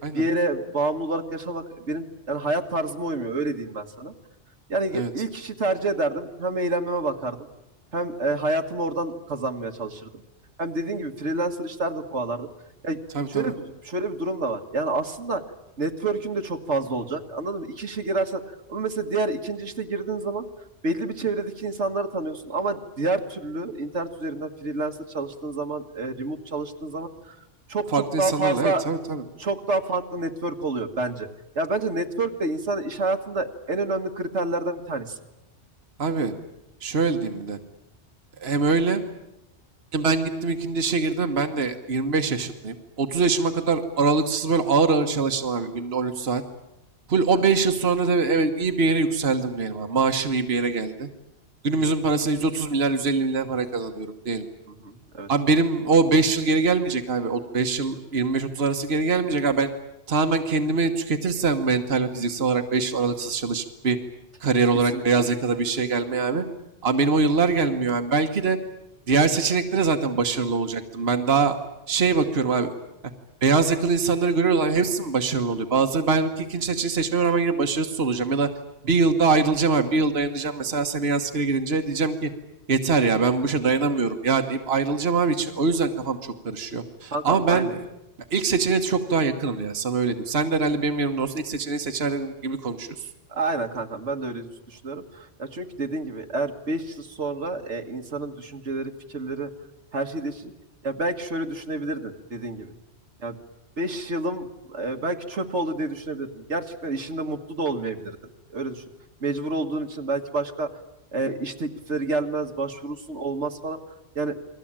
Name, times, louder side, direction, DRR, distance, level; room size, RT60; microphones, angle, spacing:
voice 1, 0.1-4.1 4.7-7.4 7.9-10.1 10.6-12.5 12.8-13.0 13.3-15.4 15.8-18.4 18.7-20.5 20.8-27.4 27.7-28.9 29.4-31.3 31.6-35.2 47.3-47.4 51.7-51.9 54.8-55.3 64.9-65.2 87.1-87.8 93.3-99.5 99.9-100.5 100.8-102.7 103.2-103.4 103.8-108.2 108.5-108.8 109.2-110.7 111.1-113.8 114.2-114.4, right 2 dB, 80° right, 5 dB, 2.0 m, -28 dB
voice 2, 13.1-13.5 27.9-29.2 36.0-36.3 36.8-37.6 38.4-39.0 39.9-46.4 47.1-51.1 51.6-54.5 55.3-59.7 60.1-64.0 64.4-66.5 66.8-68.6 69.1-71.6 71.9-72.7 73.4-78.5 78.8-82.3 82.7-87.8 88.3-92.9, right 4 dB, 60° right, 5 dB, 1.6 m, -23 dB
29.5 x 22.0 x 8.9 m, 0.91 s
omnidirectional pair, 1.2 m